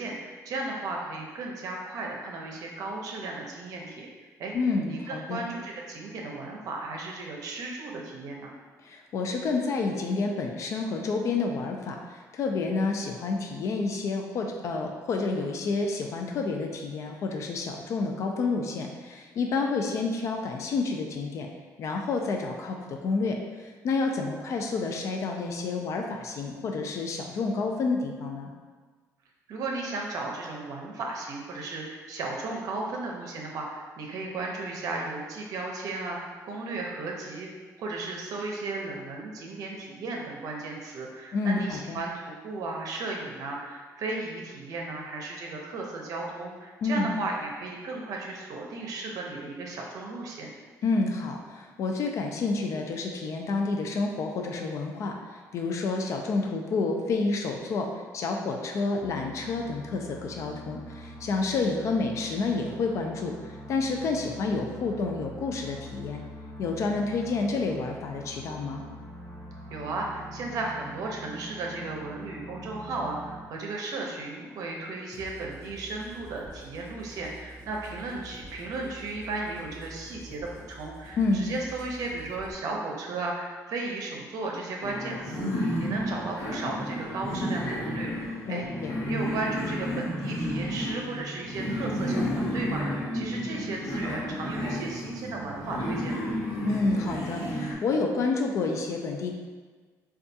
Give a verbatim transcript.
现，这样的话可以更加快的看到一些高质量的经验帖。哎，嗯，你更关好的。注这个景点的玩法，还是这个吃住的体验呢？我是更在意景点本身和周边的玩儿法，特别呢喜欢体验一些或者呃或者有一些喜欢特别的体验，或者是小众的高分路线。一般会先挑感兴趣的景点，然后再找靠谱的攻略。那要怎么快速的筛到那些玩儿法型或者是小众高分的地方呢？如果你想找这种玩法型或者是小众高分的路线的话，你可以关注一下游记标签啊、攻略合集，或者是搜一些冷门景点体验等关键词。那嗯，你喜欢好的。徒步啊、摄影啊、非遗体验呢，还是这个特色交通？这样的嗯。话，也可以更快去锁定适合你的一个小众路线。嗯，好。我最感兴趣的就是体验当地的生活或者是文化，比如说小众徒步、非遗手作、小火车、缆车等特色交通。像摄影和美食呢也会关注，但是更喜欢有互动、有故事的体验。有专门推荐这类玩法的渠道吗？有啊，现在很多城市的这个文旅公众号啊和这个社群会推一些本地深度的体验路线，那评论区评论区一般也有这个细节的补充，直接嗯。搜一些比如说小火车啊、非遗手作这些关键词，也能找到不少的这个高质量的攻略。哎，了解。你有关注这个本地体验师或者是一些特色小团队吗？其实这些资源常有一些新鲜的玩法推荐的。嗯，好的。我有关注过一些本地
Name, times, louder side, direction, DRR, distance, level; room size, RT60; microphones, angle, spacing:
voice 1, 0.0-4.5 4.8-8.5 29.5-37.5 37.8-50.5 69.7-88.6 89.0-96.4, right 3 dB, 60° right, 0 dB, 0.6 m, -35 dB
voice 2, 4.5-5.4 8.8-21.5 21.8-28.5 41.3-42.0 46.8-47.1 50.8-57.9 58.1-66.2 66.6-68.9 81.2-81.5 88.5-89.0 96.6-99.3, left 3 dB, 50° left, 3 dB, 0.3 m, -29 dB
sound 1, 59.0-73.4, equal, 30° left, 1.4 m, -44 dB
sound 2, 75.1-82.5, right 1 dB, 10° left, 0.8 m, -47 dB
sound 3, 84.8-97.7, equal, 70° left, 1.1 m, -31 dB
4.4 x 2.3 x 2.7 m, 1.4 s
cardioid pair, 160°, 7 cm